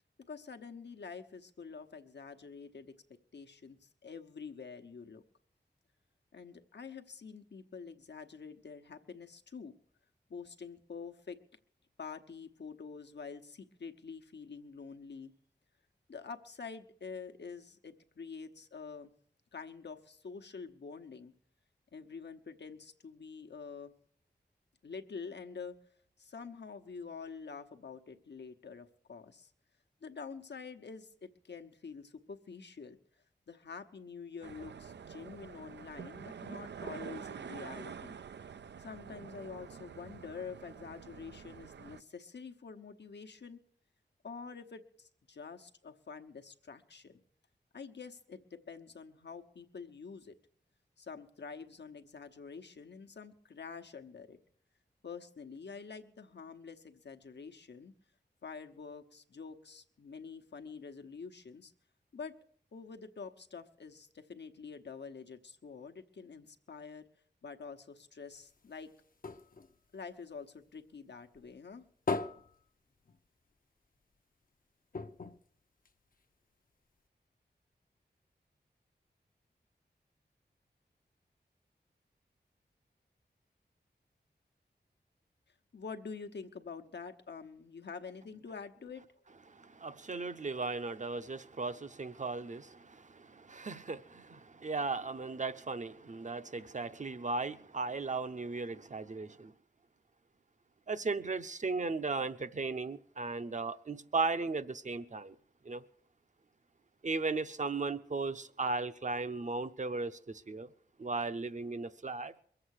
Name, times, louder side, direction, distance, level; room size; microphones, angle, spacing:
voice 1, 0.3-2.9 3.3-5.2 6.3-9.7 10.3-11.4 12.0-15.3 16.1-19.1 19.5-21.3 21.9-23.9 24.8-25.8 26.2-29.5 30.0-33.0 33.5-38.2 38.8-43.6 44.2-47.2 47.7-50.3 51.0-54.4 55.0-57.9 58.4-61.7 62.1-62.3 62.7-67.1 67.4-68.9 69.9-71.9 85.7-89.0, left 5 dB, 75° left, 1.1 m, -47 dB
sound 1, 34.4-42.0, right 7 dB, 85° right, 0.5 m, -47 dB
sound 2, 68.3-71.0 71.3-73.6 73.9-74.0 74.3-74.5 74.9-76.4 77.1-77.2, left 3 dB, 50° left, 0.7 m, -41 dB
voice 2, 89.5-99.5 100.9-105.3 105.6-105.8 107.0-110.7 111.0-112.3, right 3 dB, 45° right, 0.8 m, -36 dB
22.0 x 7.9 x 6.5 m
wide cardioid pair, 75°, 18 cm